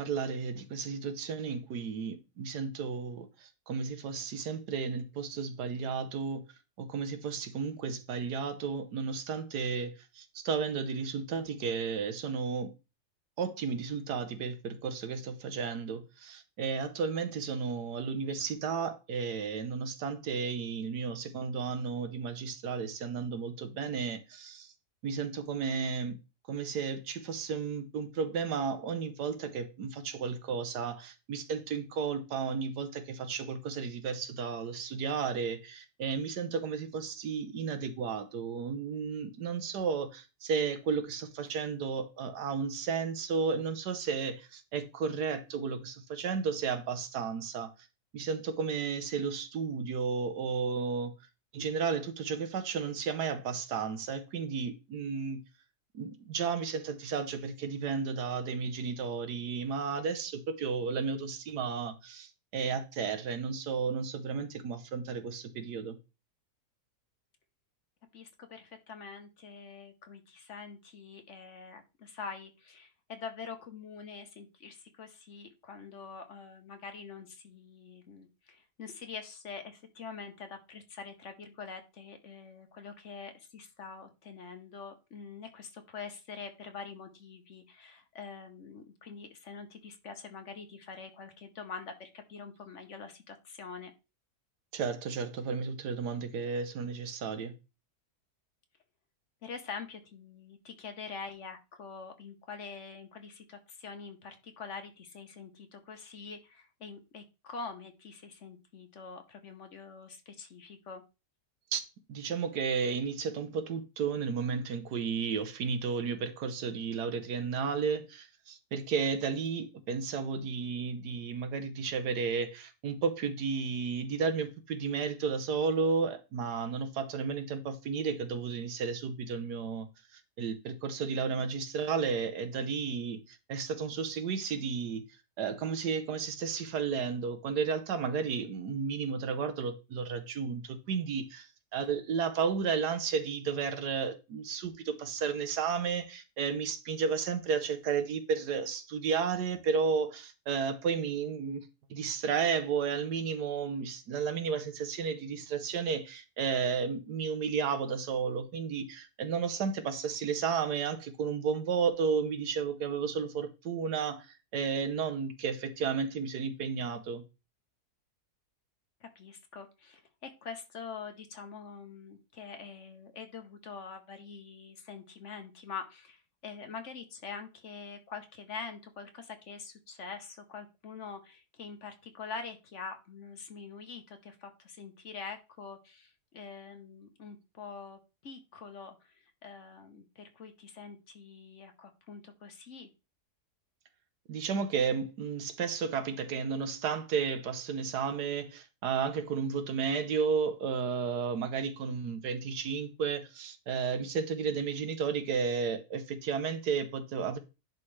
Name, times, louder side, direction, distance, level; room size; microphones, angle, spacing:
voice 1, 0.0-6.5 6.8-12.7 13.4-24.7 25.0-26.2 26.5-47.7 48.1-51.1 51.5-55.4 55.9-66.0 94.7-97.5 111.7-111.8 112.1-135.0 135.4-151.6 151.9-164.3 164.5-167.2 194.3-207.4, right 6 dB, 90° right, 1.5 m, -33 dB
voice 2, 68.1-93.9 99.4-111.0 169.0-192.9, left 5 dB, 55° left, 1.1 m, -45 dB
10.5 x 3.6 x 3.2 m
omnidirectional pair, 1.7 m